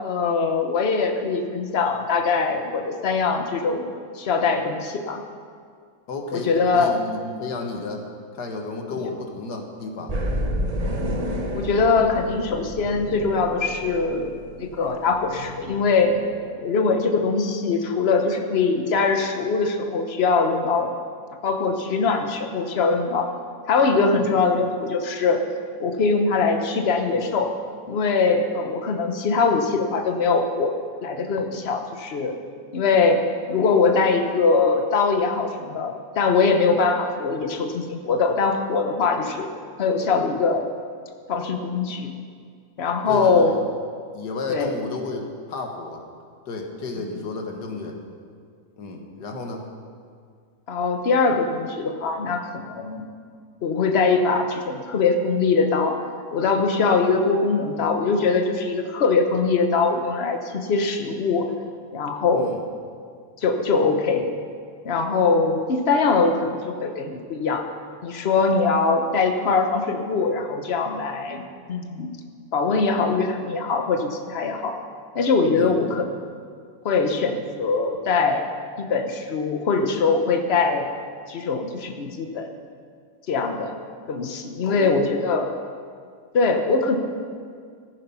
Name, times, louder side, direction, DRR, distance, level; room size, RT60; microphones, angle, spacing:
voice 1, 0.0-3.9 4.1-5.2 6.3-7.0 11.5-16.1 16.6-20.9 21.4-23.3 23.7-25.4 25.8-27.5 27.9-30.8 31.0-32.4 32.7-33.2 33.5-39.5 39.8-40.6 41.3-42.1 42.8-43.5 44.5-44.7 50.7-53.1 53.6-56.0 56.3-61.5 61.9-62.5 63.4-64.3 64.8-67.7 68.0-71.4 71.7-72.2 72.5-74.8 75.1-76.1 76.8-78.5 78.8-80.9 81.3-82.5 83.3-83.7 84.1-85.5 86.3-87.0, left 4 dB, 45° left, 6 dB, 1.1 m, -22 dB
voice 2, 6.1-8.0 8.3-10.1 43.1-43.6 44.1-46.0 46.5-48.0 48.8-49.6 62.3-62.6 75.5-75.8 84.6-85.0, left 3 dB, 90° left, 3 dB, 2.0 m, -32 dB
sound 1, 10.1-16.5, equal, 30° right, 0.9 m, -31 dB
14.5 x 9.8 x 5.6 m, 2.1 s
omnidirectional pair, 1.7 m